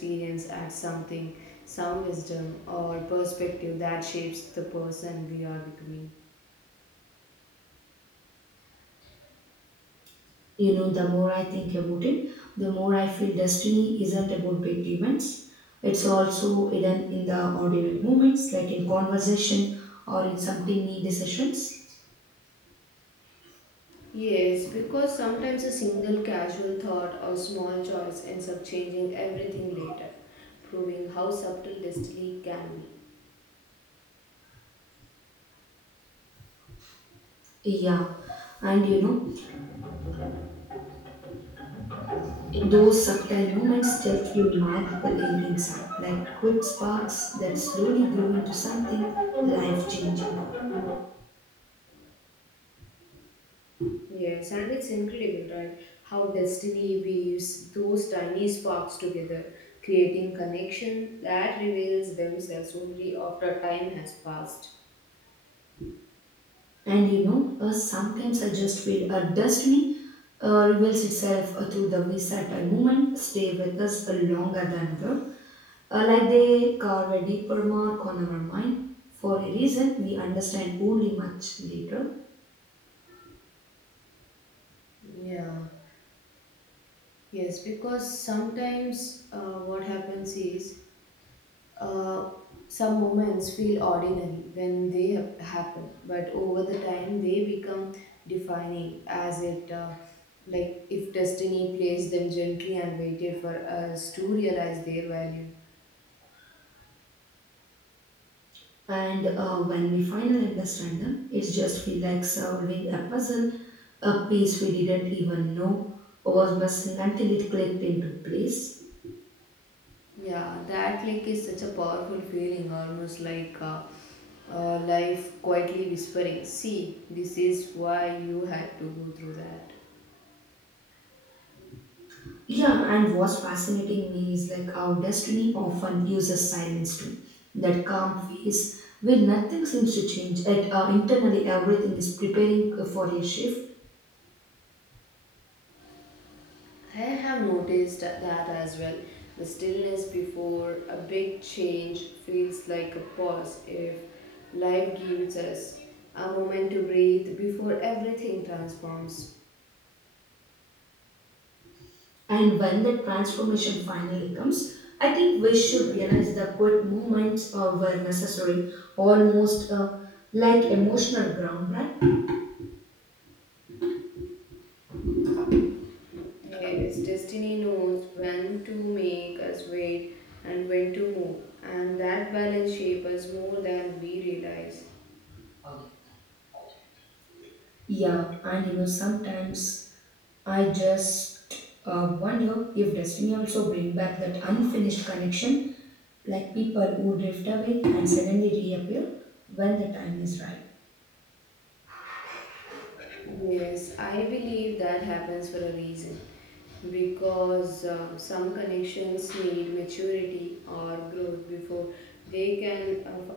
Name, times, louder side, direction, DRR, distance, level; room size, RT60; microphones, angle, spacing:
voice 1, 0.0-6.1 24.0-32.9 42.5-42.9 54.1-64.5 83.1-83.3 85.0-85.8 87.3-90.7 91.8-92.3 92.7-100.0 100.5-105.5 120.2-129.9 131.6-131.8 145.8-159.3 176.1-185.0 186.5-186.6 202.9-213.3, equal, 55° left, 1 dB, 0.5 m, -30 dB
voice 2, 10.6-15.3 15.8-21.8 29.8-29.9 37.6-39.3 42.6-49.1 49.4-50.4 53.8-53.9 65.8-65.9 66.9-69.9 70.4-75.2 75.9-78.8 79.2-82.1 108.9-113.5 114.0-115.8 116.2-118.7 132.2-137.1 137.5-143.6 162.3-169.9 170.3-172.4 173.8-174.2 174.9-175.7 176.1-176.2 176.7-177.1 185.6-185.8 187.9-189.7 190.5-191.2 191.8-195.7 196.2-199.1 199.5-200.5 201.9-203.2, right 1 dB, 20° right, -7 dB, 0.7 m, -25 dB
sound 1, 39.4-50.9, equal, 15° left, 0.7 m, -34 dB
2.4 x 2.2 x 2.4 m, 0.74 s
head